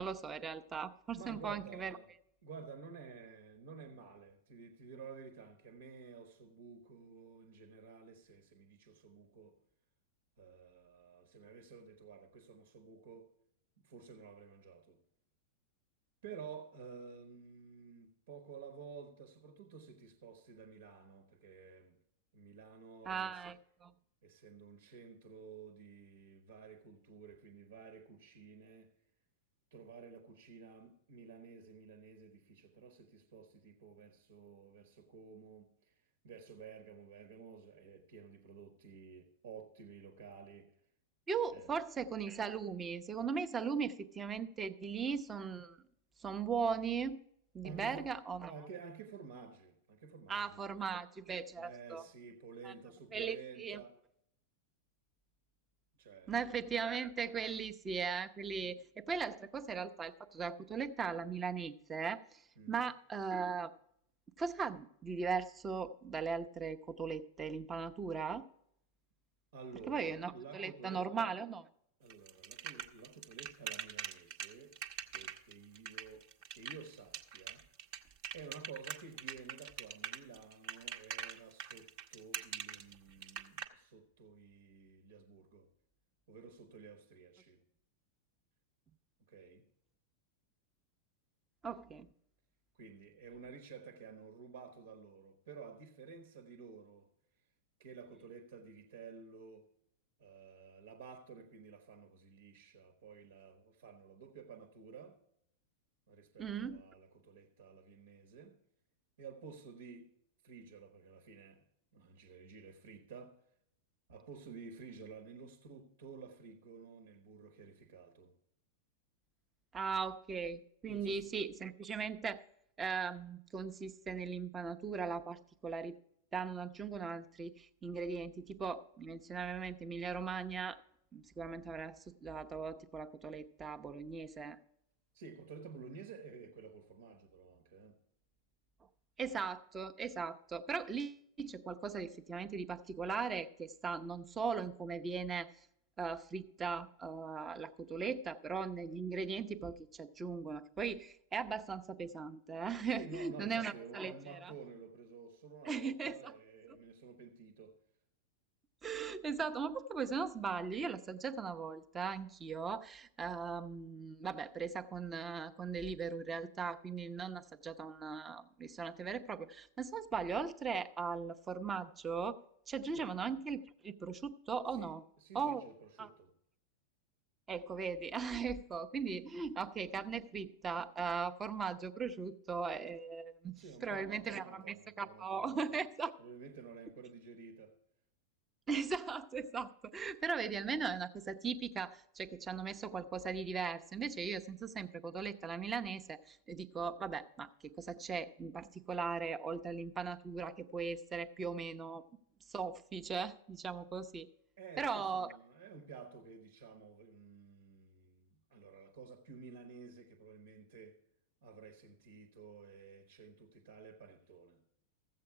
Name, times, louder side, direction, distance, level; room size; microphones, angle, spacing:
voice 1, 0.0-2.0 23.1-23.9 41.3-45.8 46.2-47.2 47.5-48.5 50.3-52.0 52.6-52.7 53.1-53.8 56.3-62.4 62.7-63.7 64.4-68.4 69.9-71.6 91.6-92.1 106.4-106.8 119.7-122.4 122.8-126.0 126.3-130.8 131.1-134.6 139.2-145.5 146.0-154.1 155.6-156.3 158.8-172.4 172.7-175.0 175.3-175.6 176.0-176.1 177.5-183.5 183.8-186.1 188.7-202.0 202.5-204.3 204.8-205.3, right 5 dB, 20° right, 0.8 m, -39 dB
voice 2, 1.1-2.1 2.4-9.6 10.4-13.3 13.8-15.0 16.2-22.0 22.3-23.4 24.2-28.9 29.7-40.7 41.5-41.8 47.6-48.1 48.5-50.6 51.5-54.0 56.0-56.7 58.6-58.7 62.6-62.8 69.5-71.4 72.0-74.8 75.1-76.3 76.5-77.6 78.3-85.7 86.3-87.6 89.3-89.7 92.7-97.1 97.8-99.7 100.2-105.2 106.1-108.6 109.2-110.1 110.4-111.6 111.9-113.4 114.1-118.3 120.9-121.2 135.1-138.0 152.9-157.8 172.9-173.1 174.7-176.3 183.5-185.8 186.2-187.8 204.6-211.0 211.4-214.6, right 6 dB, 70° right, 1.3 m, -52 dB
sound 1, 72.1-83.6, right 9 dB, 55° right, 1.0 m, -43 dB
14.5 x 7.6 x 4.8 m
hypercardioid pair, 100°, 0 cm